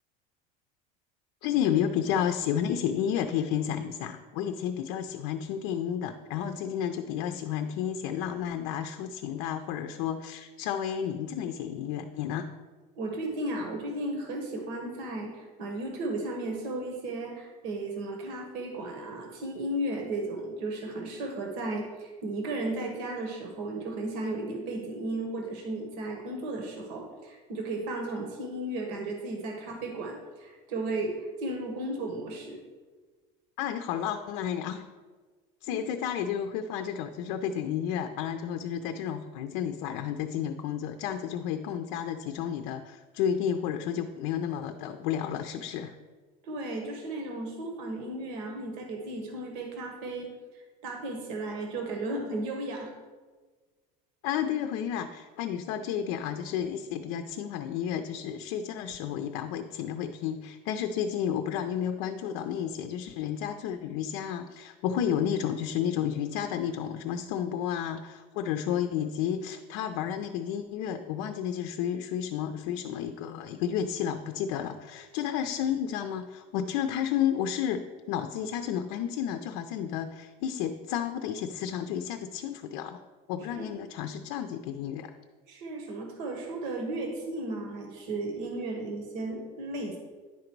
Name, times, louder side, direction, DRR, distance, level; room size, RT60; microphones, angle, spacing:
voice 1, 1.4-12.5 33.6-34.8 35.6-46.0 54.2-83.0 83.3-85.1, left 9 dB, 70° left, 7 dB, 0.5 m, -31 dB
voice 2, 13.0-32.6 35.7-35.8 46.4-50.3 50.5-52.9 83.6-83.7 85.5-90.0, right 2 dB, 70° right, 2 dB, 1.3 m, -35 dB
10.0 x 3.9 x 4.5 m, 1.4 s
cardioid pair, 155°, 18 cm